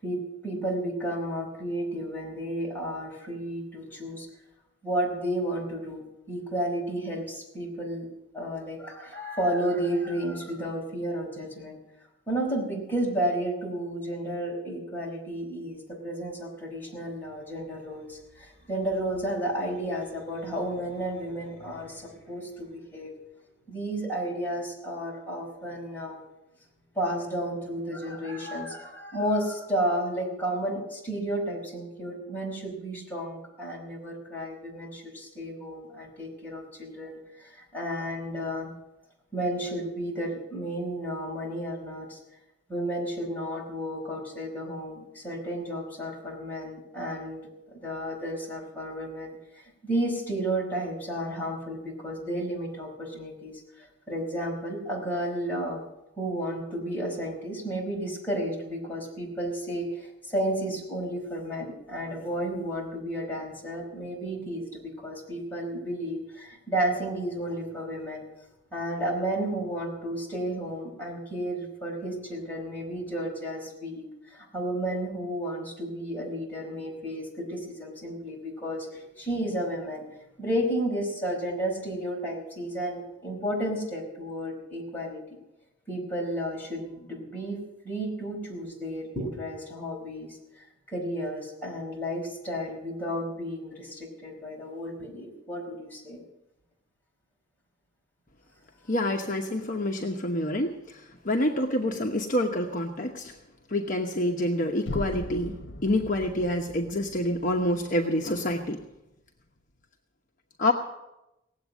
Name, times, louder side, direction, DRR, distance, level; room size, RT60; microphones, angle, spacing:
voice 1, 0.0-4.3 4.8-6.0 6.3-8.1 8.3-11.8 12.3-23.1 23.7-26.2 26.9-38.7 39.3-42.2 42.7-47.4 47.7-55.8 56.2-68.2 68.7-80.0 80.4-85.2 85.9-87.6 87.8-96.2, right 1 dB, 10° left, -3 dB, 4.9 m, -32 dB
voice 2, 98.9-103.3 103.7-105.5 105.8-108.8 110.6-110.7, left 1 dB, 45° left, 2 dB, 1.0 m, -27 dB
Low Pitched Boom Noise, 104.9-108.8, left 1 dB, 75° left, 1.1 m, -39 dB
18.0 x 8.2 x 9.6 m, 0.92 s
head